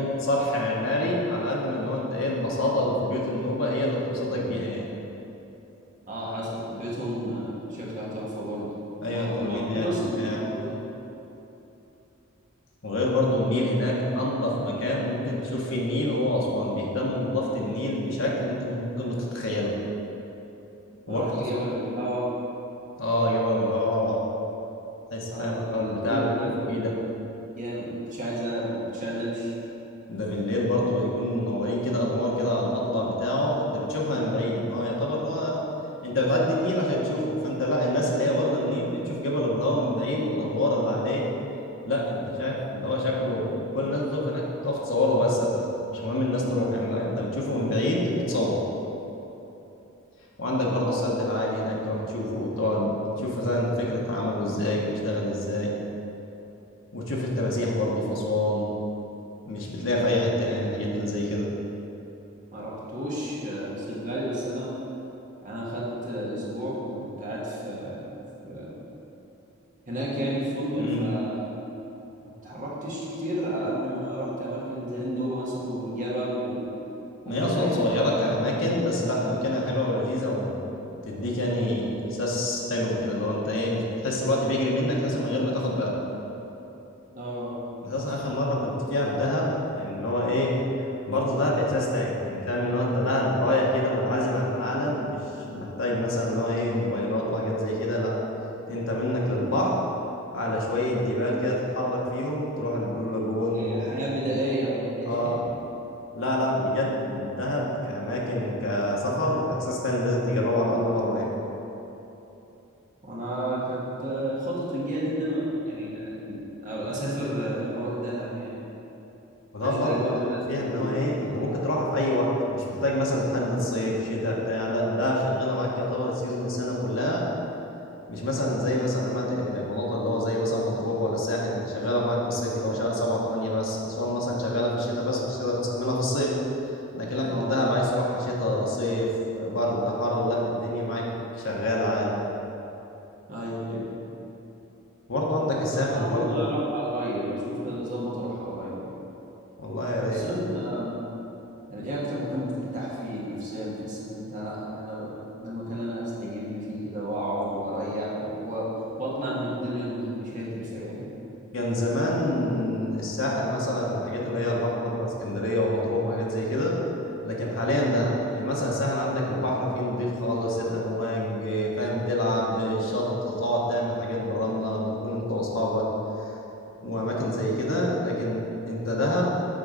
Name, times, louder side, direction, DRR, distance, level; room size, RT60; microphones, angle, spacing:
voice 1, 0.0-4.9 9.0-9.9 10.2-10.5 12.8-19.7 21.1-21.6 23.0-24.2 25.1-27.0 30.1-35.7 36.0-41.2 41.8-48.6 50.4-55.7 56.9-58.7 59.4-61.5 70.8-71.1 77.2-86.0 87.8-90.6 91.1-95.2 95.5-98.2 98.7-99.8 100.3-104.0 105.1-105.4 106.1-111.3 119.5-127.2 128.1-136.3 136.9-141.1 141.4-142.1 145.1-146.4 149.6-150.2 161.5-166.8 167.2-175.9 176.2-176.3 176.8-179.3, left 1 dB, 65° left, -3 dB, 1.0 m, -26 dB
voice 2, 6.1-8.7 9.1-10.7 21.1-22.3 25.3-27.0 27.5-29.5 50.7-51.1 62.5-64.7 65.4-68.0 68.4-68.8 69.9-71.4 72.4-76.7 77.2-77.8 87.1-87.6 88.0-88.1 103.5-105.3 113.0-118.6 119.6-121.6 137.2-137.5 143.3-143.9 145.7-148.8 150.0-151.0 151.7-155.1 155.4-158.7 159.0-161.0, equal, 40° right, -6 dB, 1.4 m, -31 dB
7.6 x 3.7 x 5.2 m, 3.0 s
head